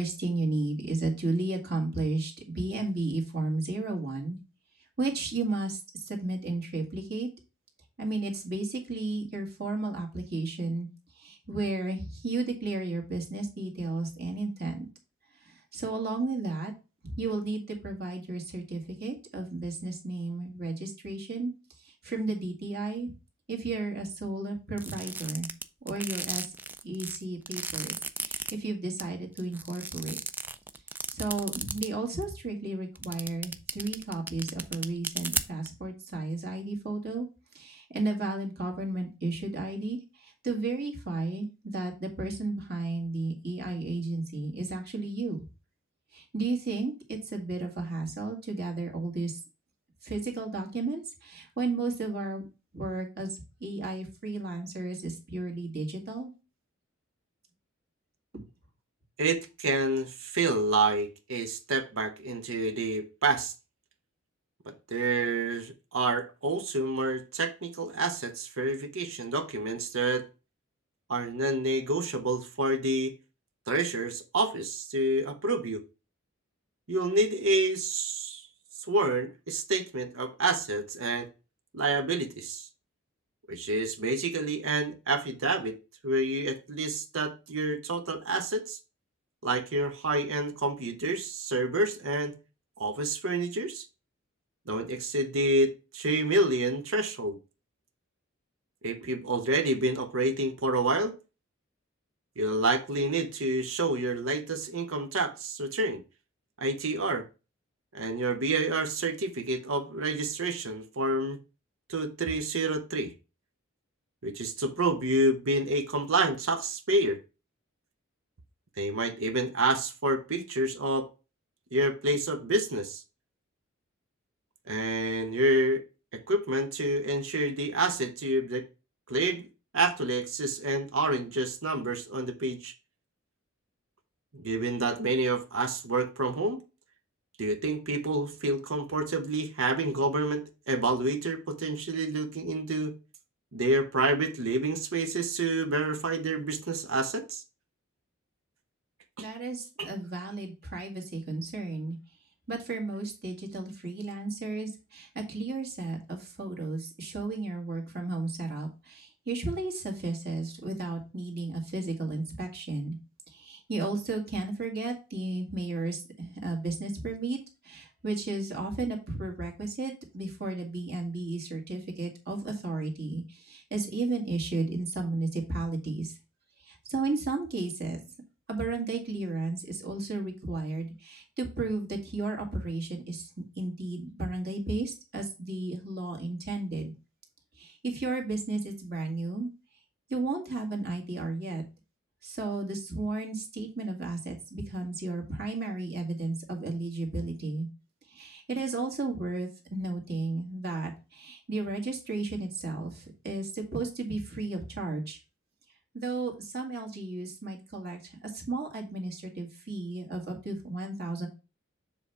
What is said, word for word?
First thing you need is a duly accomplished B M B E Form zero one, which you must submit in triplicate. I mean, it's basically your formal application where you declare your business details and intent. So, along with that, you will need to provide your certificate of business name registration from the D T I if you're a sole proprietor, or your S E C papers if you've decided to incorporate. So, they also strictly require three copies of a recent passport size I D photo and a valid government issued I D to verify that the person behind the E I agency is actually you. Do you think it's a bit of a hassle to gather all these physical documents when most of our work as A I freelancers is purely digital? It can feel like a step back into the past, but there are also more technical assets verification documents that are non negotiable for the Treasurer's office to approve you. You'll need a s- sworn statement of assets and liabilities, which is basically an affidavit where you at least that your total assets, like your high end computers, servers, and office furnitures, don't exceed the three million threshold. If you've already been operating for a while, you'll likely need to show your latest income tax return, I T R, and your B I R certificate of registration form two three zero three, which is to prove you've been a compliant taxpayer. They might even ask for pictures of your place of business and your equipment to ensure the asset you've declared actually exists and aren't just numbers on the page. Given that many of us work from home, do you think people feel comfortably having government evaluator potentially looking into their private living spaces to verify their business assets? That is a valid privacy concern. But for most digital freelancers, a clear set of photos showing your work from home setup usually suffices without needing a physical inspection. You also can't forget the mayor's uh, business permit, which is often a prerequisite before the B M B certificate of authority is even issued in some municipalities. So, in some cases, a barangay clearance is also required to prove that your operation is indeed barangay based as the law intended. If your business is brand new, you won't have an I T R yet. So the sworn statement of assets becomes your primary evidence of eligibility. It is also worth noting that the registration itself is supposed to be free of charge, though some L G Us might collect a small administrative fee of up to one thousand.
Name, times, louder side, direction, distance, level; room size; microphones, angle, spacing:
voice 1, 0.0-4.4 5.0-7.3 8.0-10.9 11.2-14.9 15.4-16.7 17.0-21.5 21.8-23.1 23.5-25.5 25.8-26.5 26.8-30.2 31.1-37.3 37.5-45.4 46.1-49.4 50.0-52.4 52.7-56.3 58.3-58.4 149.2-152.0 152.5-163.0 163.3-167.4 167.6-176.1 176.6-178.0 178.5-186.9 187.6-189.5 190.1-191.6 192.2-197.7 198.1-205.2 205.9-211.3, right 2 dB, 50° right, 1.9 m, -33 dB
sound 1, 24.8-28.5 29.0-29.1 29.4-31.9 32.2-32.3 33.0-35.7, right 3 dB, 10° right, 0.3 m, -34 dB
voice 2, 59.2-63.5 64.7-70.3 71.1-73.1 73.7-75.8 76.9-78.4 78.9-81.3 81.7-82.7 83.5-85.7 86.0-88.8 89.4-92.4 92.8-93.9 94.7-97.4 98.8-101.2 102.4-106.0 106.6-107.3 107.9-111.4 111.9-113.1 114.2-117.2 118.8-121.1 121.7-123.0 124.7-125.8 126.1-128.6 129.1-129.5 129.7-132.7 134.3-136.6 137.4-143.0 143.5-147.4 149.2-149.3 149.8-149.9, right 2 dB, 80° right, 0.9 m, -28 dB
7.3 x 3.4 x 5.5 m
head